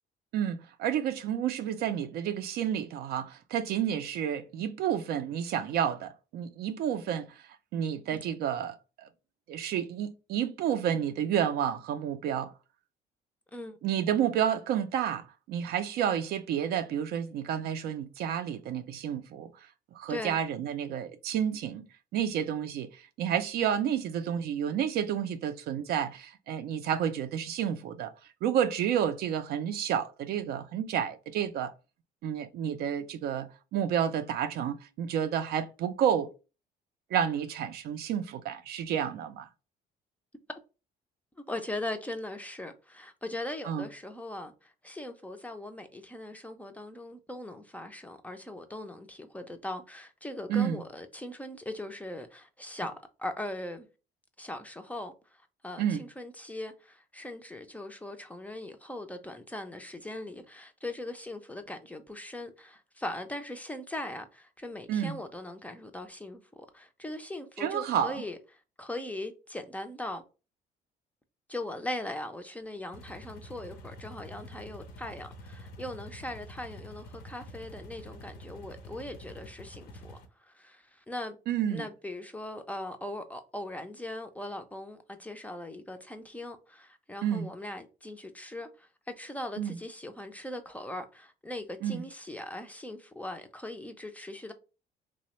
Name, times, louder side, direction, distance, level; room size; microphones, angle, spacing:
voice 1, 0.3-7.3 7.7-9.1 9.5-12.5 13.8-19.5 19.9-21.9 22.1-28.1 28.4-31.7 32.2-36.3 37.1-39.5 43.6-43.9 50.5-50.8 55.8-56.0 64.9-65.2 67.6-68.2 81.5-81.8 87.2-87.5 89.6-89.8 91.8-92.0, right 9 dB, 65° right, 0.4 m, -30 dB
voice 2, 41.5-52.9 53.2-53.9 54.4-68.4 68.8-70.2 71.5-81.4 81.7-94.5, left 1 dB, 10° left, 0.4 m, -40 dB
sound 1, 72.9-80.3, equal, 70° left, 0.6 m, -47 dB
3.1 x 2.0 x 2.9 m
cardioid pair, 110°, 17 cm